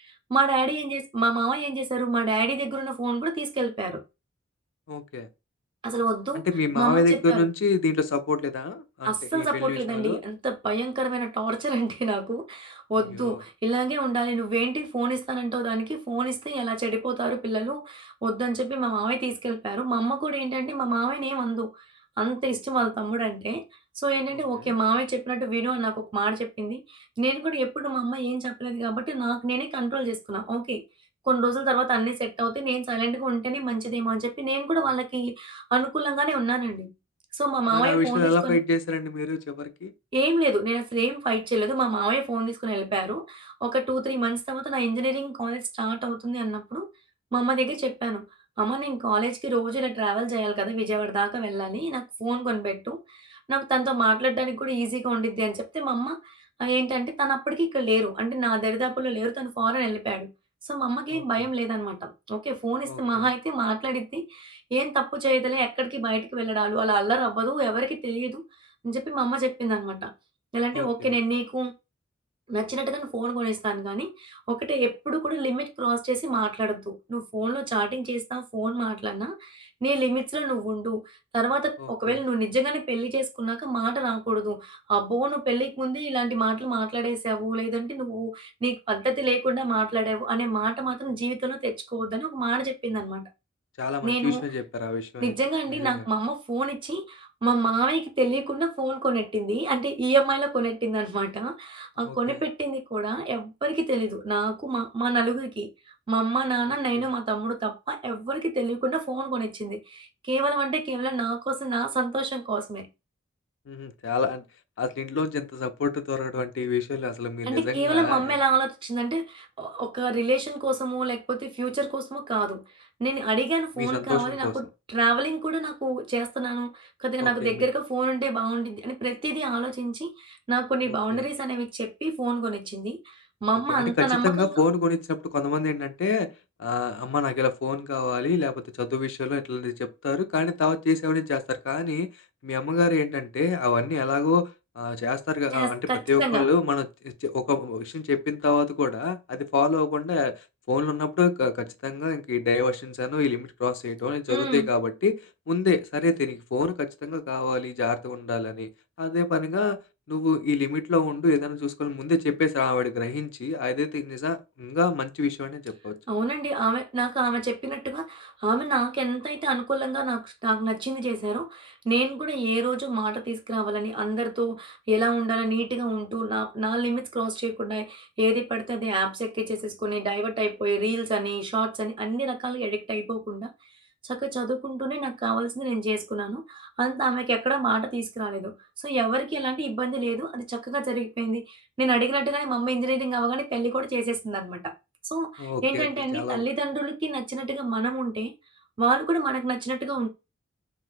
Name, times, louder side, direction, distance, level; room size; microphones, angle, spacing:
voice 1, 0.0-4.0 5.8-6.4 6.7-7.5 9.0-21.8 22.2-23.6 24.0-30.8 31.3-36.9 37.3-38.6 40.1-46.9 47.3-48.2 48.6-56.3 56.6-60.3 60.7-68.4 68.8-70.1 70.5-71.7 72.5-93.3 94.0-94.4 95.2-105.7 106.1-112.9 117.4-122.6 123.0-134.6 145.5-146.5 154.3-154.7 166.1-183.5 184.0-194.7 195.1-198.3 198.8-200.1, right 3 dB, 25° right, 0.5 m, -27 dB
voice 2, 4.9-5.3 6.5-10.2 13.2-13.4 24.6-24.7 37.7-39.9 61.1-61.2 62.9-63.2 70.7-70.9 81.8-82.2 93.8-95.3 95.8-96.0 102.1-102.4 113.7-114.4 114.8-118.3 123.8-124.5 127.2-127.6 130.9-131.2 133.7-136.3 136.6-142.1 142.4-145.8 146.1-150.4 150.7-158.7 159.0-159.8 160.1-166.0 195.4-196.5, left 4 dB, 75° left, 0.4 m, -26 dB
2.5 x 2.1 x 3.8 m
head